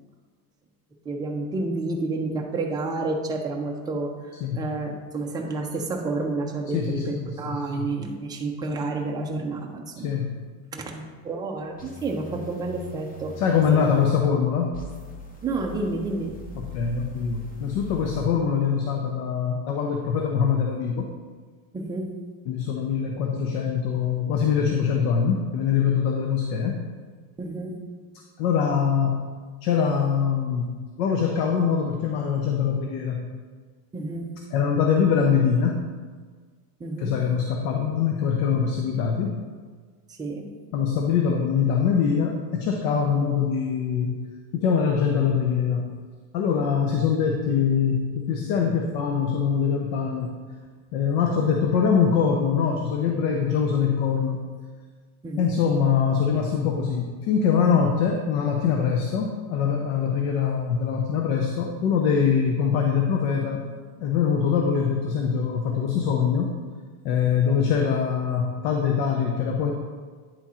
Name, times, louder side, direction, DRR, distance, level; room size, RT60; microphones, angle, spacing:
voice 1, 1.1-4.2 4.5-10.1 10.7-13.4 13.7-13.8 15.4-16.4 21.7-22.1 27.4-27.8 33.9-34.4 36.8-37.2 40.1-40.5 55.2-55.6, right 3 dB, 10° right, 0 dB, 0.3 m, -30 dB
voice 2, 6.7-7.6 10.0-10.4 13.4-14.8 16.6-21.1 22.5-26.8 28.4-29.3 29.6-30.7 31.0-33.2 34.5-35.8 37.0-39.4 40.7-44.2 44.5-45.9 46.3-50.3 50.9-54.5 55.4-66.6 67.0-69.7, left 7 dB, 75° left, 2 dB, 0.9 m, -23 dB
sound 1, 11.8-14.1 14.7-18.3, left 3 dB, 20° left, 0.7 m, -41 dB
9.5 x 3.6 x 4.3 m, 1.5 s
supercardioid pair, 135°, 49 cm